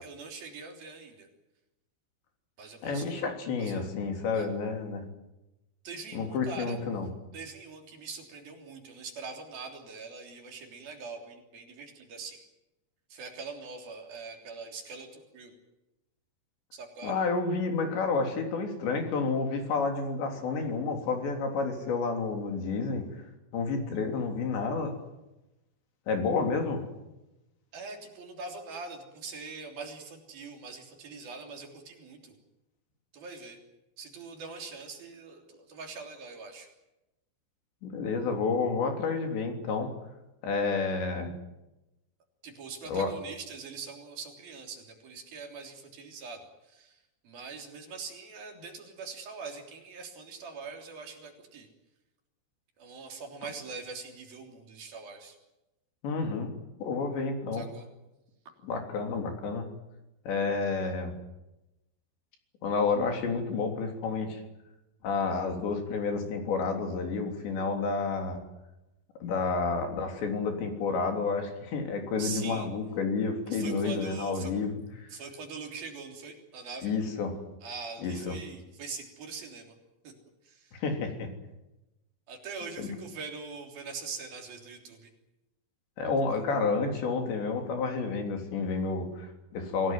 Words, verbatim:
Eu não cheguei a ver ainda. Mas eu É meio posso. chatinho, Posso. assim, sabe? Né? né? Teve Não um, curti cara. muito, não. Teve uma que me surpreendeu muito. Eu não esperava nada dela e eu achei bem legal, bem, bem divertida, assim. Foi aquela nova, é, aquela Skeleton Crew. Sabe qual Ah, é? eu vi, mas cara, eu achei tão estranho que eu não ouvi falar divulgação nenhuma. Eu só vi que apareceu lá no, no Disney. Não vi trailer, não vi nada. É boa mesmo? É, tipo, não dava nada por ser mais infantil, mais infantilizada, mas eu curti muito. Tu vai ver. Se tu der uma chance, tu, tu vai achar legal, eu acho. Beleza, vou, vou atrás de ver então. É, Tipo, os eu, protagonistas, eles são, são crianças, né? Por isso que é mais infantilizado. Mas, mesmo assim, é dentro do universo Star Wars. E quem é fã de Star Wars, eu acho que vai curtir. É uma forma mais leve, assim, de ver o mundo de Star Wars. uhum, pô, vou ver então. Sacou? Bacana, bacana. É, Mandalorian eu achei muito bom, principalmente a- as duas primeiras temporadas ali, o final da, da, da segunda temporada, eu acho que é coisa de Sim. maluco ali, eu fiquei Foi doido vendo quando, ao foi, vivo. foi quando o Luke chegou, não foi? Na nave? Isso, Ah, ali isso. foi, foi ci- puro cinema. Até hoje eu fico vendo, vendo essa cena, às vezes, no YouTube. É, Muito on- bom. cara, anteontem mesmo eu tava revendo, assim, vendo o pessoal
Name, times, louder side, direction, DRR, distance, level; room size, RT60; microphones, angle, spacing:
voice 1, 0.0-1.3 2.6-3.2 3.6-3.9 4.3-4.5 5.9-6.8 7.3-12.4 13.1-15.6 16.7-17.2 27.7-32.4 33.1-33.6 34.0-36.7 42.4-51.7 52.8-55.4 57.5-57.9 72.2-72.7 73.5-74.5 75.1-76.9 77.6-79.8 80.0-80.1 80.4-80.8 82.3-85.1, right 4 dB, 55° right, 2 dB, 5.0 m, -43 dB
voice 2, 2.8-5.0 6.1-7.1 17.0-23.1 23.5-24.9 26.1-26.8 37.8-39.9 40.4-41.3 42.9-43.1 56.0-56.5 56.8-57.6 58.6-59.7 60.3-61.2 62.6-64.4 65.0-68.4 69.2-74.7 75.0-75.1 76.8-77.3 78.0-78.3 80.7-81.3 82.8-83.0 86.0-89.9, left 4 dB, 75° left, 4 dB, 5.6 m, -30 dB
26.5 x 17.0 x 9.4 m, 0.95 s
omnidirectional pair, 5.1 m